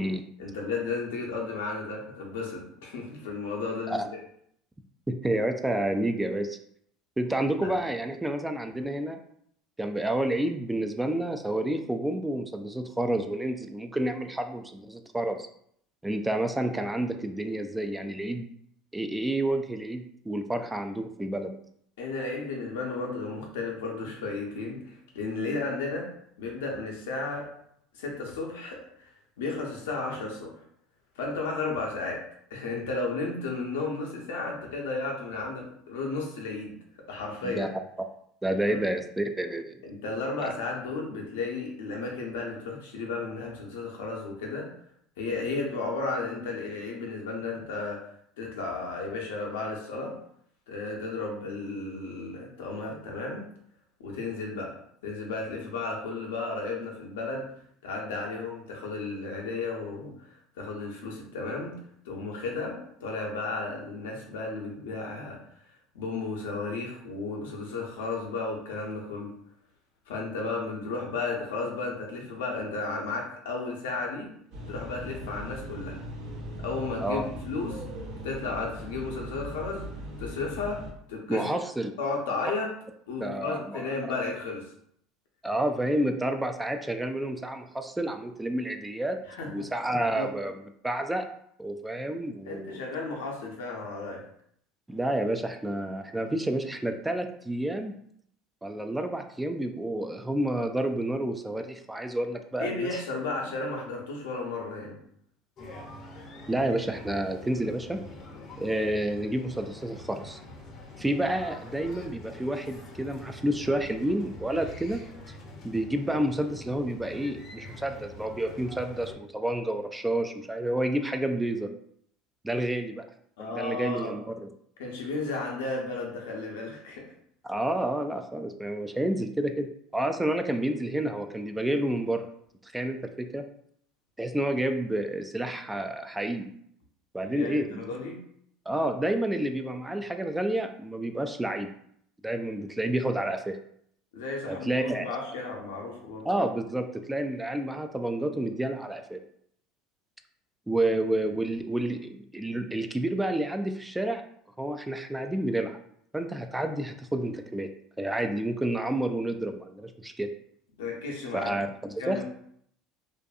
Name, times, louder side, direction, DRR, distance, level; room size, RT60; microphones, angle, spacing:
voice 1, 0.4-4.1 7.7-7.8 22.0-26.1 26.4-27.5 27.9-29.1 29.4-30.5 31.2-32.2 32.5-36.7 37.1-37.7 38.7-38.9 39.8-44.7 45.2-48.0 48.4-50.1 50.7-53.4 54.0-54.7 55.0-57.5 57.8-61.7 62.0-65.4 65.9-69.3 70.1-74.3 74.7-76.0 76.6-77.8 78.2-79.9 80.2-80.8 81.1-81.6 82.0-82.7 83.1-84.7 89.3-89.7 89.9-90.3 92.4-94.2 102.6-105.0 123.4-124.2 124.8-127.1 137.2-138.2 144.1-146.3 150.7-150.8 160.8-161.6 162.0-162.2, left 3 dB, 85° left, 0 dB, 0.6 m, -33 dB
voice 2, 5.1-6.6 7.2-9.2 9.8-15.5 16.0-18.5 18.9-21.6 37.4-37.7 38.4-39.9 40.4-40.5 77.0-77.2 81.3-81.9 83.2-83.9 85.4-90.5 90.8-91.3 91.6-92.8 94.9-97.9 98.6-102.9 106.5-108.0 108.6-110.4 111.0-115.0 115.6-121.7 122.4-123.0 123.4-124.5 127.4-132.3 132.6-133.4 134.2-136.5 137.1-137.7 138.7-141.7 142.2-143.6 144.5-145.2 146.2-149.2 150.7-154.2 154.6-155.8 156.1-157.7 158.0-160.3 161.3-162.2, right 1 dB, 10° right, 6 dB, 0.3 m, -29 dB
sound 1, 74.5-80.9, equal, 70° right, 0.8 m, -39 dB
sound 2, 105.6-119.1, left 2 dB, 50° left, 0.6 m, -45 dB
2.6 x 2.5 x 2.3 m, 0.68 s
hypercardioid pair, 85°, 0 cm